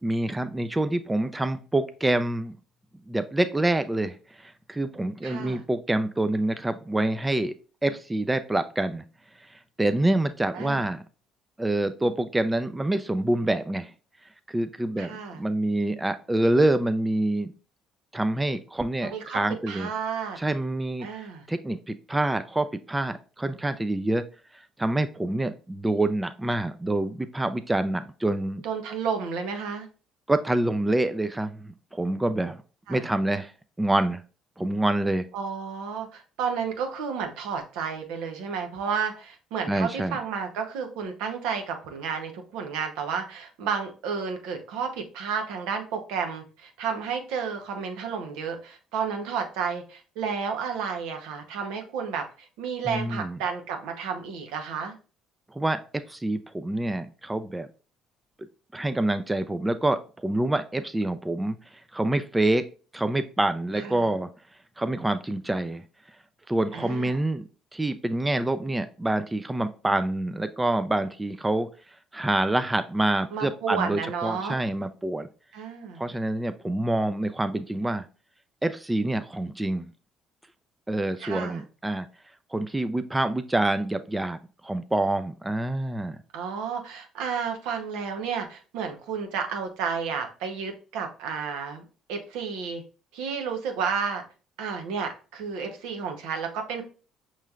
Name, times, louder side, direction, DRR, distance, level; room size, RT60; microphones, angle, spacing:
voice 1, 0.0-2.5 3.1-7.5 7.8-9.0 9.5-11.0 11.6-13.9 14.5-17.5 18.1-19.9 20.4-21.1 21.5-24.2 24.8-28.6 30.3-32.6 32.9-33.5 33.8-34.2 34.6-35.3 39.7-40.2 52.8-53.4 55.5-55.8 56.1-57.7 58.7-61.6 61.9-62.6 62.9-64.3 64.8-65.8 66.5-71.7 72.1-75.3 76.0-78.1 78.6-79.9 80.9-82.1 82.5-86.2, right 1 dB, 10° right, 10 dB, 0.3 m, -26 dB
voice 2, 5.2-5.6 10.5-10.9 15.0-15.4 19.0-20.4 21.0-21.5 28.6-29.9 32.9-33.1 35.3-54.9 63.8-64.1 66.7-67.2 73.3-74.6 75.5-76.0 81.2-81.6 86.3-91.8 92.1-92.8 93.1-94.2 94.6-96.8, right 6 dB, 85° right, 5 dB, 0.8 m, -31 dB
5.5 x 3.1 x 2.3 m, 0.36 s
cardioid pair, 90°, 0 cm